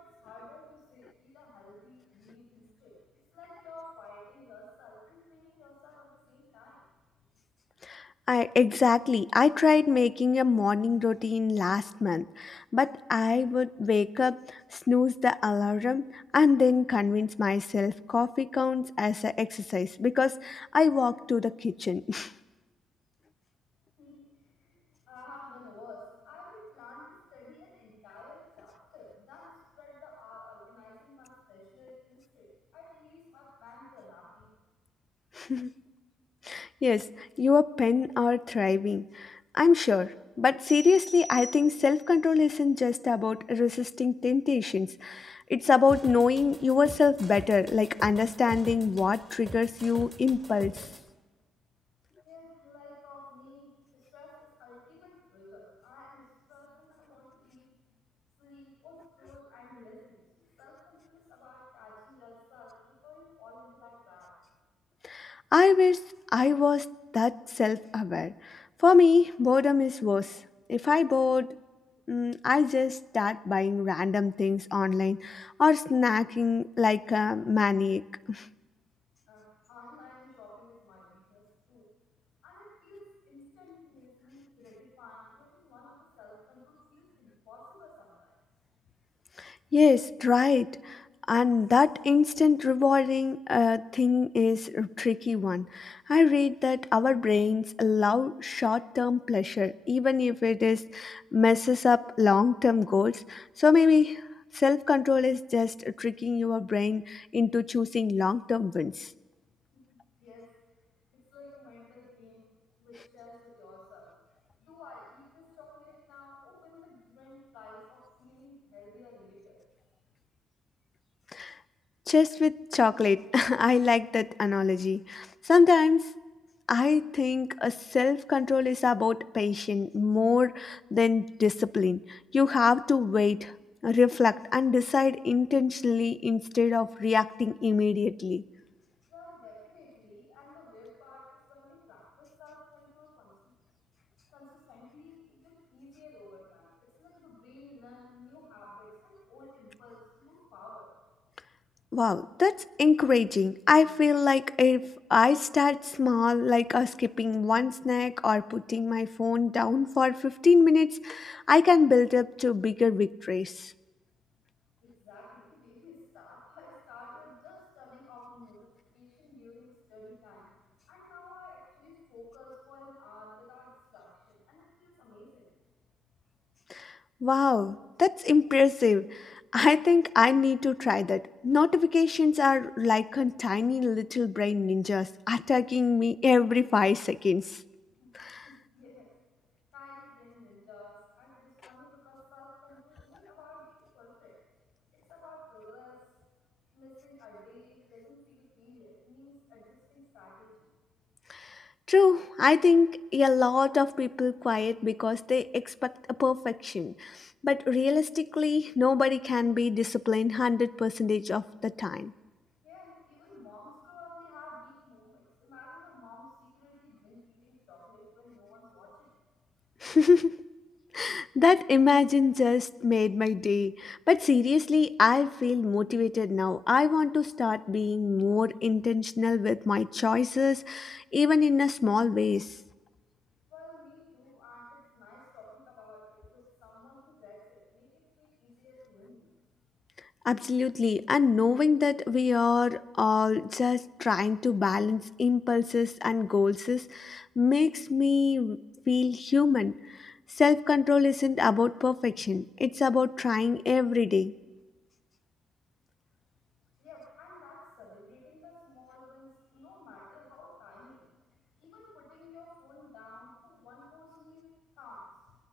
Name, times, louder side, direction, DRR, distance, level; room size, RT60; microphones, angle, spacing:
voice 1, 0.0-6.8 24.0-34.5 52.2-58.0 58.4-64.3 79.3-81.9 82.4-88.3 109.7-109.8 110.2-110.5 111.1-112.5 112.8-114.1 114.6-119.6 139.1-143.5 144.3-150.9 164.8-170.5 170.9-175.5 187.9-189.1 189.7-194.4 194.9-196.0 196.7-200.7 212.6-219.1 233.5-239.3 256.8-261.0 261.6-265.3, left 3 dB, 90° left, -2 dB, 6.2 m, -53 dB
voice 2, 7.9-14.6 14.9-22.3 35.4-35.7 36.4-50.9 65.0-66.0 66.3-66.9 67.1-70.4 70.7-71.5 72.1-78.0 78.3-78.5 89.4-91.0 91.3-104.2 104.5-109.1 121.3-121.5 122.1-126.1 126.7-133.5 133.8-138.4 151.9-163.7 176.7-176.9 177.2-187.5 188.1-188.4 201.3-201.5 201.9-212.1 219.8-220.3 220.9-232.5 240.2-248.6 248.9-249.7 250.0-254.3, left 5 dB, 40° left, 16 dB, 0.6 m, -25 dB
sound 1, 40.7-42.2, equal, 5° left, 1.6 m, -41 dB
sound 2, 45.9-51.0, right 2 dB, 20° right, 3.2 m, -42 dB
23.5 x 20.0 x 5.9 m, 1.3 s
cardioid pair, 90°, 0 cm